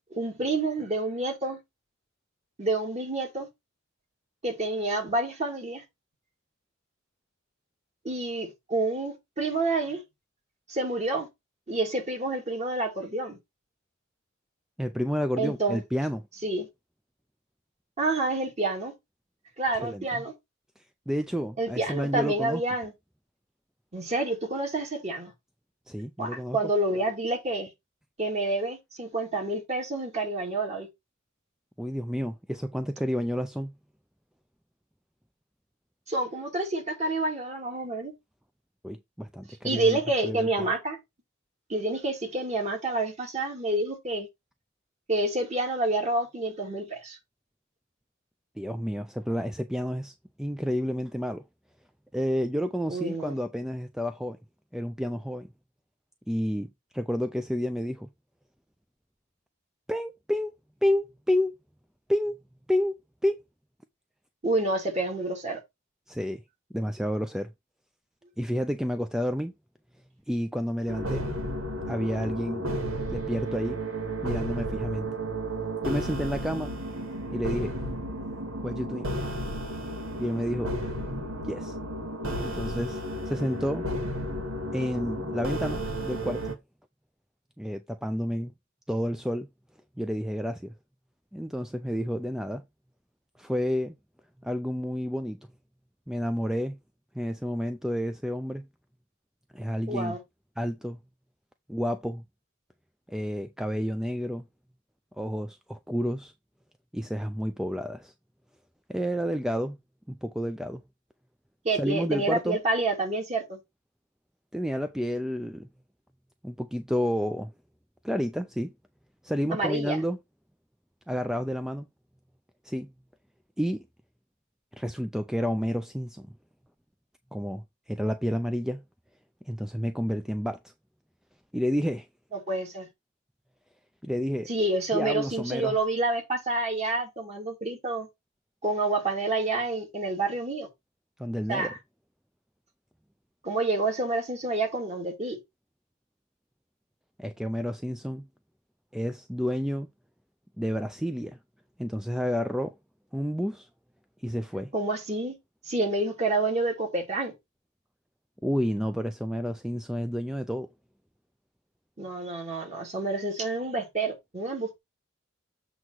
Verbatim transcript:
un primo de un nieto, de un bisnieto, que tenía varias familias, y un primo de ahí se murió, y ese primo es el primo del acordeón. El primo del acordeón, Entonces, el piano. Sí. Ajá, es el piano. Claro, Excelente. el piano. De hecho, el a ese piano también había. En serio, ¿tú conoces ese piano? Sí, yo lo Cuando lo veas, dile que, que me debe cincuenta mil pesos en Caribañola hoy. Uy, Dios mío, ¿y esas cuántas caribañolas son? Son como trescientas Caribañolas, más o menos. Uy, bastante. Y dile que, que mi hamaca, le tienes que decir que mi hamaca la vez pasada me dijo que, que ese piano le había robado quinientos mil pesos. Dios mío, ese, ese piano es increíblemente malo. Eh, yo lo conocí mm. cuando apenas estaba joven, era un piano joven. Y recuerdo que ese día me dijo, ping, ping, ping, ping, ping, ping, ping. Uy, no, ese piano es muy grosero. Sí, demasiado grosero. Y fíjate que me acosté a dormir y cuando me levanté había alguien despierto ahí mirándome fijamente. Yo me senté en la cama y le dije, what you doing? Y él me dijo, yes. Entonces se sentó en la ventana del cuarto, eh, tapándome todo el sol. Yo le dije gracias. Entonces me dijo, de nada. Fue algo muy bonito. Me enamoré en ese momento de ese hombre. Es alguien wow. alto, guapo, eh, cabello negro, ojos oscuros y cejas muy pobladas. Era delgado, un poco delgado. Que Salimos tenía del cuarto. La piel pálida también, ¿cierto? Tenía la piel un poquito clarita, sí. Salimos Amarilla. caminando, agarrados de la mano, sí. Y resultó que era Homero Simpson. Como era la piel amarilla, entonces me convertí en Bart. Y le dije... No puede ser. Y le dije... Sí, ese Homero Simpson Homero. Yo lo vi la vez pasada allá tomando frito con aguapanela allá en, en el barrio mío. Donde el o sea, negro. ¿Cómo llegó ese Homero Simpson allá con donde ti? Es que Homero Simpson es dueño de Brasilia. Entonces agarró un bus y se fue. ¿Cómo así? Sí, él me dijo que era dueño de Copetrán. Uy, no, pero ese Homero Simpson es dueño de todo. No, no, no, no. Ese Homero Simpson es un bestero, un embustero.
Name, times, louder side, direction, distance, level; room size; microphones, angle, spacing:
voice 1, 0.1-1.6 2.6-3.5 4.4-5.8 8.0-10.0 10.7-11.3 11.7-13.4 15.4-15.8 16.4-16.7 18.0-18.9 19.6-20.3 21.6-22.9 23.9-25.3 26.2-27.7 28.2-30.9 36.1-38.1 39.6-41.0 41.7-44.3 45.1-47.2 52.9-53.4 64.4-65.6 99.9-100.2 111.6-113.6 119.5-120.0 132.3-132.9 134.5-138.1 138.6-140.7 141.5-141.8 143.4-145.4 154.7-155.4 155.6-157.3 162.0-164.8, right 2 dB, 35° right, 2.2 m, -28 dB
voice 2, 14.8-16.2 19.8-20.2 21.1-22.6 25.9-26.6 31.8-33.7 38.8-40.7 48.6-51.4 52.1-54.4 54.7-55.5 56.3-58.1 59.9-60.5 60.8-61.5 62.1-62.4 62.7-62.9 63.2-63.4 66.1-66.4 66.7-67.5 68.4-69.5 70.3-71.2 71.9-72.6 73.1-73.8 74.2-75.1 75.8-76.7 77.3-77.7 78.6-79.2 80.2-80.8 81.4-81.8 82.4-83.8 84.7-86.6 87.6-88.5 88.9-89.5 90.0-90.7 91.3-92.6 93.4-93.9 94.4-95.4 96.1-96.8 97.1-98.6 99.5-100.2 100.6-101.0 101.7-102.2 103.1-104.5 105.2-106.3 106.9-108.1 108.9-109.8 110.1-110.8 111.8-112.6 114.5-115.7 116.4-117.5 118.0-118.7 119.2-120.2 121.1-121.9 122.6-122.9 123.6-123.8 124.8-126.3 127.3-128.8 129.5-130.6 131.5-132.1 134.0-134.5 134.9-135.8 141.2-141.7 147.2-148.2 148.9-149.9 150.6-151.4 151.8-152.7 153.1-153.7 154.2-154.7 158.4-160.7, equal, 5° right, 0.4 m, -30 dB
sound 1, 70.9-86.5, right 1 dB, 85° right, 1.9 m, -33 dB
7.8 x 3.0 x 6.1 m
head